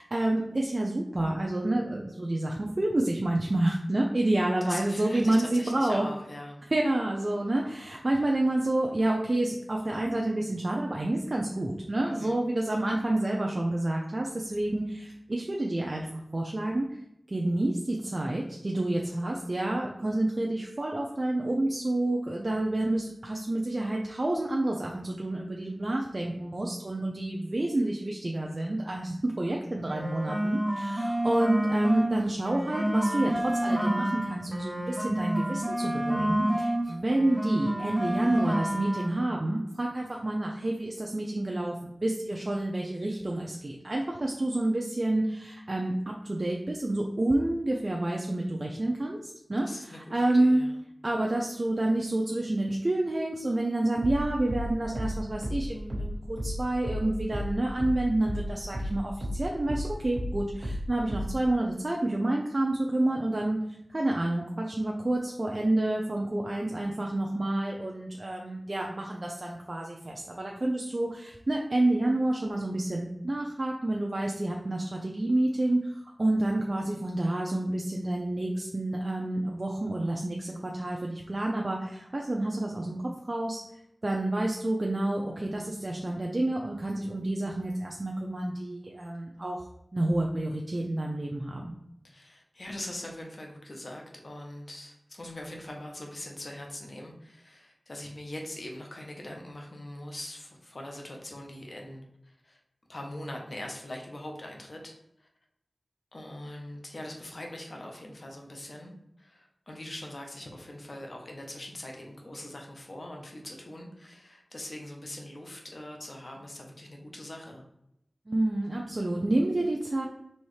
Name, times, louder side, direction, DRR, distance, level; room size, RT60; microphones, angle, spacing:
voice 1, 0.0-6.1 6.7-17.0 17.3-50.6 51.0-83.0 83.2-83.6 84.0-89.7 89.9-91.7 118.3-120.0, right 1 dB, 50° right, -1 dB, 0.5 m, -29 dB
voice 2, 4.6-6.6 12.0-12.4 49.6-50.8 92.0-102.6 102.9-104.9 105.2-105.3 106.1-108.9 109.2-117.6, left 1 dB, 65° left, 1 dB, 0.9 m, -42 dB
sound 1, 29.8-32.1 32.4-36.8 37.1-39.1, right 1 dB, 15° right, 1.2 m, -29 dB
sound 2, 54.0-59.0 59.2-61.5, equal, 85° right, 1.1 m, -33 dB
4.2 x 3.1 x 3.2 m, 0.79 s
wide cardioid pair, 45°, 0 cm